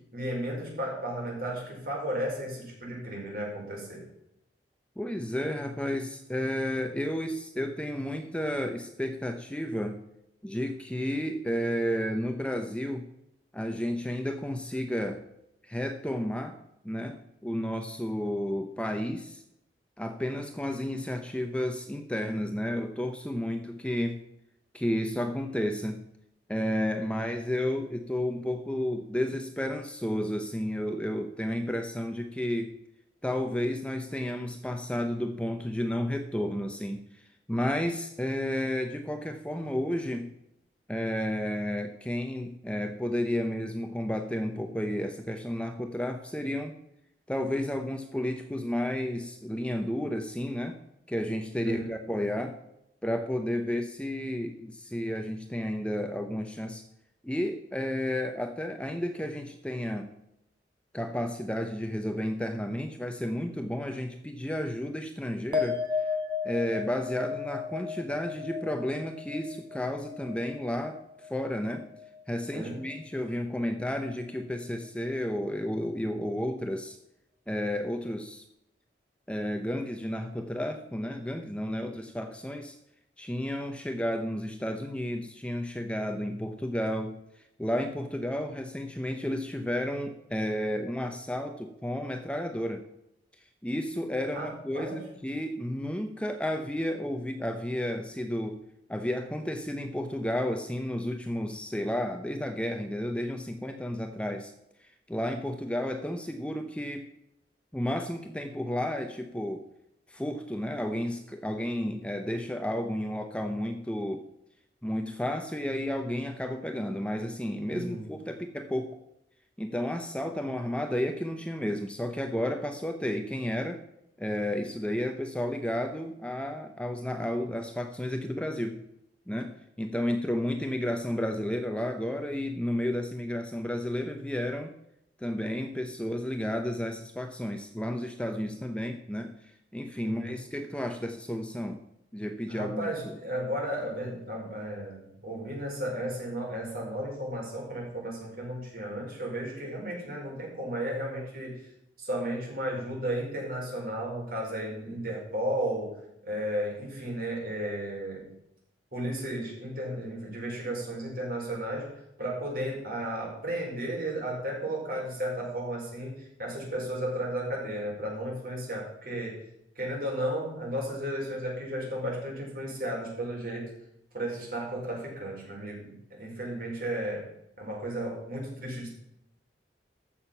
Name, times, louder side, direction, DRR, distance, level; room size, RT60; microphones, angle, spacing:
voice 1, 0.1-4.0 51.6-51.8 72.5-72.8 94.3-95.0 117.7-118.0 140.0-140.4 142.5-151.7 152.0-156.0 156.2-158.3 158.9-161.9 162.2-169.4 169.7-173.7 174.1-177.3 177.6-178.9, right 1 dB, 55° right, -2 dB, 4.8 m, -34 dB
voice 2, 5.0-10.0 10.4-13.1 13.5-15.2 15.6-16.6 16.8-17.2 17.4-19.4 20.0-24.2 24.7-26.0 26.5-32.7 33.2-37.2 37.5-40.3 40.9-46.8 47.3-50.8 51.1-52.6 53.0-56.8 57.2-60.1 60.9-65.8 66.4-71.0 71.3-71.8 72.3-77.0 77.5-78.4 79.3-82.8 83.2-92.8 93.6-98.6 98.9-104.5 104.8-107.1 107.7-109.6 110.1-114.2 114.8-119.0 119.6-123.8 124.2-128.8 129.3-134.7 135.2-139.3 139.7-141.8 142.1-143.2, left 1 dB, 5° left, 5 dB, 0.7 m, -32 dB
sound 1, 65.5-72.2 72.5-73.1, left 5 dB, 25° right, 1.6 m, -35 dB
14.5 x 6.5 x 5.7 m, 0.80 s
head